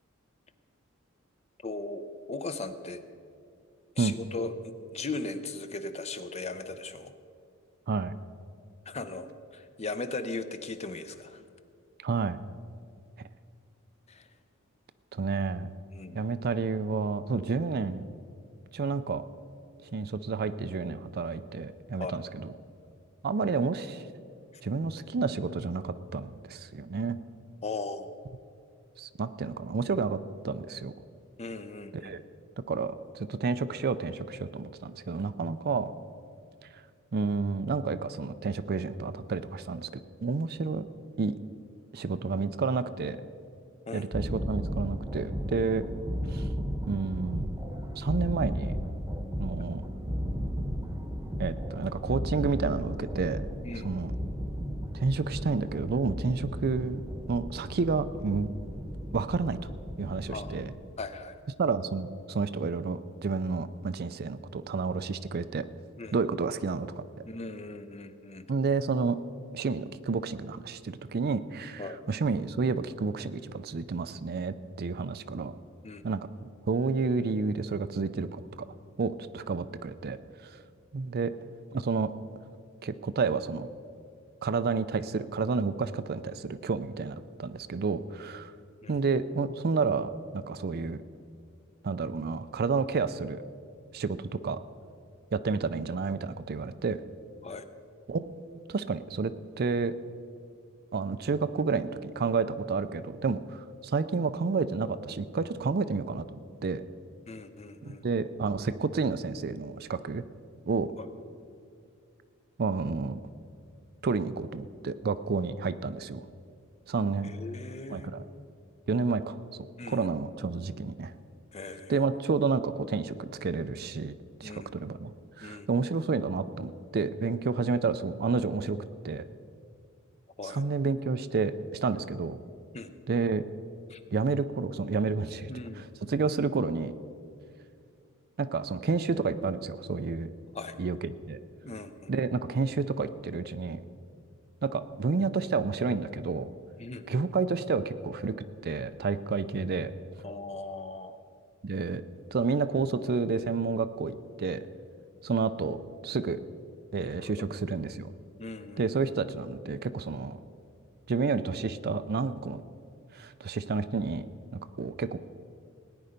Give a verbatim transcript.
と、岡さんって仕うん。事、じゅうねん続けてた仕事辞めたでしょ？はい。あの、辞めた理由って聞いてもいいですか？はい。とね、うん。辞めた理由は、そう、じゅうねん、一応なんか、新卒で入ってじゅうねん働いて辞めたんですけはど、あんまりね、もし、自分の好きな仕事じゃなかったんですよね。い。ああ。なんていうのかな、面白くなかったんですよ。うんうんうで、ん。だから、ずっと転職しよう、転職しようと思ってたんですけど、なかなか、うーん、何回かその転職エージェント当たったりとかしたんですけど、面白い仕事が見つからなくて、やりたい仕事が見つからなくて、で、うーん、さんねんまえに、もう、えっと、なんかコーチングみたいなのを受けて、うん。うん。その、転職したいんだけど、どうも転職の先が、うん、わからないという話をあして、あ。はいはい。そしたら、その、その人がいろいろ自分のまあ人生のことを棚卸ししてくれて、うん。どういうことが好きなのとかって。うんうんうんで、その趣味のキックボクシングの話してるときに、うん。はい。趣味、そういえばキックボクシング一番続いてますねっていう話から、うん。なんか、どういう理由でそれが続いてるかとかをちょっと深掘ってくれて、で、まあその、け答えはその、体に対する、体の動かし方に対する興味みたいなのだったんですけど、で、まあそんなら、なんかそういう、なんだろうな、体のケアする仕事とかやってみたらいいんじゃないみたいなこと言われて、はい。お、確かにそれって、あの、中学校ぐらいの時に考えたことあるけど、でも最近は考えてなかったし、一回ちょっと考えてみようかなと思って、うんうんうん。で、あの、接骨院の先生の資格を、はい。まあ、あの、取りに行こうと思って学校に入ったんですよ。3え年前くらい。え。よねんまえか。そう。コロナうん。のちょうど時期にね。で、まあ、ちょうどなんかこう転職つけれるし、資格取ればね。うん。うん。面白そうだなと思って、勉強始めたらそう、案の定面白くって、はさんねん勉強して、したんですけど、い。うん。で、辞める頃、その辞める感じで、うん。卒業する頃に、なんかその研修とかいっぱいあるんですよ。そういうはい。医療系って。うん。で、なんか研修とか行ってるうちに、なんか分野としては面白いんだけど、うん。うん。業界としては結構古くって体育会系で、ああ。で、ただみんな高卒で専門学校行って、その後すぐ、えー就職するんですよ。うんうで、ん。そういう人たちなんで、結構その、自分より年下、何個も年下の人に、なんかこう、結構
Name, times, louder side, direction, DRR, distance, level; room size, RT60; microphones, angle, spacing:
voice 1, 1.6-2.0 2.3-3.0 4.0-7.1 8.9-9.3 9.5-11.4 14.1-14.3 15.9-16.2 22.0-22.2 27.6-28.1 31.4-32.2 43.9-44.1 53.6-54.1 60.3-60.6 61.0-61.3 66.0-66.2 67.3-68.5 71.8-72.0 75.8-76.0 88.8-89.0 97.4-97.6 107.3-108.1 111.0-111.1 117.2-118.5 119.8-120.1 121.5-121.9 124.4-124.7 125.4-125.7 130.4-130.6 132.7-132.9 133.9-134.0 135.5-135.8 140.5-140.8 141.6-142.1 146.8-147.0 150.2-151.2 157.0-157.6 158.4-158.9, left 3 dB, 30° left, 10 dB, 0.7 m, -38 dB
voice 2, 12.0-12.4 15.1-15.7 16.1-18.1 18.7-19.2 19.9-22.5 23.2-24.1 24.6-27.2 29.0-30.2 30.4-30.9 32.0-32.2 32.7-35.9 37.1-39.9 40.2-40.9 41.2-41.3 41.9-43.2 43.9-45.8 46.3-46.5 46.9-47.5 48.0-48.7 49.4-49.8 51.4-53.4 53.8-54.1 54.9-57.0 57.3-58.5 59.1-59.7 60.0-60.7 61.6-65.6 66.1-67.0 68.5-69.2 69.5-75.6 76.0-76.3 76.7-78.4 79.0-80.2 80.4-80.6 80.9-81.3 81.7-82.1 82.8-83.7 84.4-88.5 88.9-91.0 91.8-93.4 93.9-94.6 95.3-97.0 98.1-99.9 100.9-106.8 107.8-110.2 110.7-110.9 112.6-113.2 114.0-116.2 116.9-117.3 117.9-118.2 118.9-119.4 119.9-121.1 121.9-124.1 124.4-128.8 129.0-129.2 130.4-132.4 133.1-133.4 134.1-135.5 135.8-136.9 138.4-140.3 140.8-141.4 142.1-143.8 144.6-146.5 147.1-148.4 148.6-149.9 151.6-152.0 152.3-154.7 155.2-155.8 156.0-156.4 156.9-158.1 158.8-160.4 161.1-162.6 163.1-164.3 164.8-165.2, right 4 dB, 45° right, 13 dB, 0.4 m, -30 dB
sound 1, 44.1-60.7, equal, 15° right, 1.0 m, -35 dB
18.0 x 9.7 x 5.2 m, 2.3 s
head